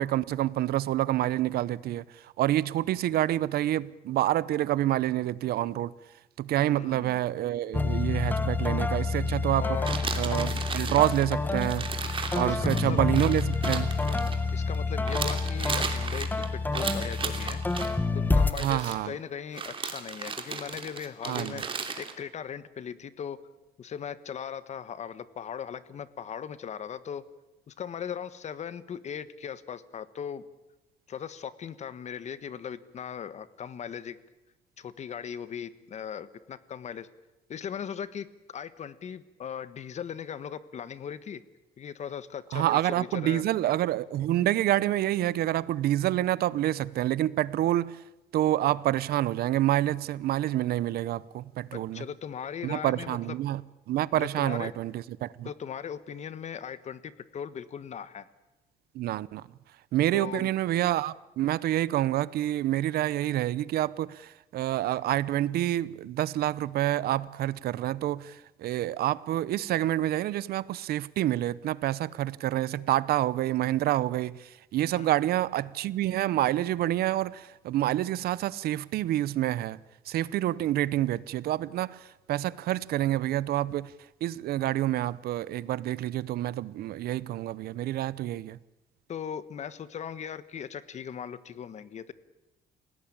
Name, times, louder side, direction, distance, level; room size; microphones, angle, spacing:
voice 1, 0.0-2.0 2.4-5.9 6.4-9.8 10.1-11.9 12.3-13.9 18.6-19.1 21.3-21.6 42.5-48.0 48.3-52.0 52.6-53.6 53.9-55.5 58.9-59.4 59.9-79.8 80.1-82.0 82.3-83.9 84.2-88.6, right 14 dB, 80° right, 0.8 m, -27 dB
voice 2, 6.5-7.2 9.6-9.9 12.4-13.0 14.5-17.6 18.1-21.6 22.0-23.4 23.8-27.2 27.7-30.4 31.1-34.2 34.8-37.1 37.5-41.4 41.8-43.4 51.7-53.3 54.1-54.7 55.4-58.3 60.1-60.5 74.9-75.1 89.1-92.1, left 8 dB, 45° left, 1.4 m, -38 dB
sound 1, 7.7-18.5, left 3 dB, 10° left, 1.2 m, -28 dB
sound 2, 9.8-14.8 15.1-17.9 18.4-19.0 19.5-22.1, right 5 dB, 35° right, 3.1 m, -35 dB
30.0 x 17.5 x 8.8 m
cardioid pair, 135°, 16 cm